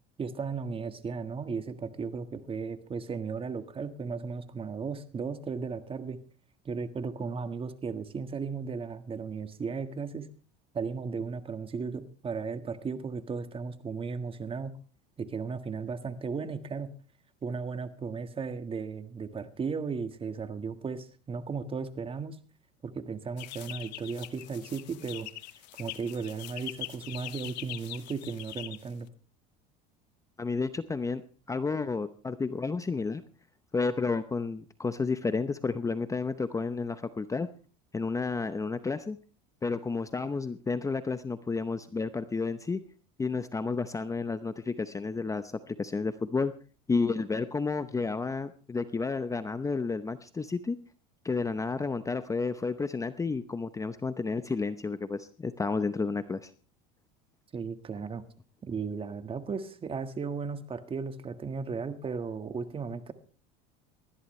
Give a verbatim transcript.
Yo estaba en la universidad, ¿no? Y ese partido creo que fue, pues en mi hora local, fue más o menos como a dos, dos, tres de la tarde. Yo recuerdo con unos amigos que recién salimos de la, de la universidad de clases, salimos de una para un sitio para ver el partido porque todos estábamos como muy emocionados de que era una final bastante buena y claro, fue una buena promesa de, de, de partido y se desarrolló pues no como todos esperamos, porque pensamos que era una victoria fija del City, pero como te digo, el Real Madrid sacó su magia a último minuto y terminó remontando. A mí, de hecho, también algo, particu- algo similar fue, pero con cosas diferentes. Por ejemplo, a mí también me tocó en, en la facultad, en una, en una clase, pero como estábamos dentro de la clase no podíamos ver el partido en sí y nos estábamos basando en las notificaciones de las aplicaciones de fútbol y el ver cómo llegaba, de que iba ganando el, el Manchester City, que de la nada remontara fue, fue impresionante y como teníamos que mantener el silencio porque pues estábamos dentro de una clase. Sí, claro. Y la verdad, pues ha sido buenos partidos los que ha tenido el Real, pero últimamente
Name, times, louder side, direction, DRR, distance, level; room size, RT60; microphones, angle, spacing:
voice 1, 0.2-6.2 6.6-10.3 10.7-14.7 15.2-16.9 17.4-22.4 22.8-25.3 25.7-29.1 57.5-58.2 58.6-63.1, right 5 dB, 25° right, 10 dB, 1.6 m, -35 dB
sound 1, 23.4-29.1, left 16 dB, 90° left, 1.0 m, -43 dB
voice 2, 30.4-31.2 31.5-33.2 33.7-37.5 37.9-39.2 39.6-42.8 43.2-46.5 46.9-50.8 51.2-56.5, left 4 dB, 15° left, 12 dB, 0.8 m, -31 dB
20.0 x 14.0 x 3.2 m, 0.38 s
supercardioid pair, 110°, 21 cm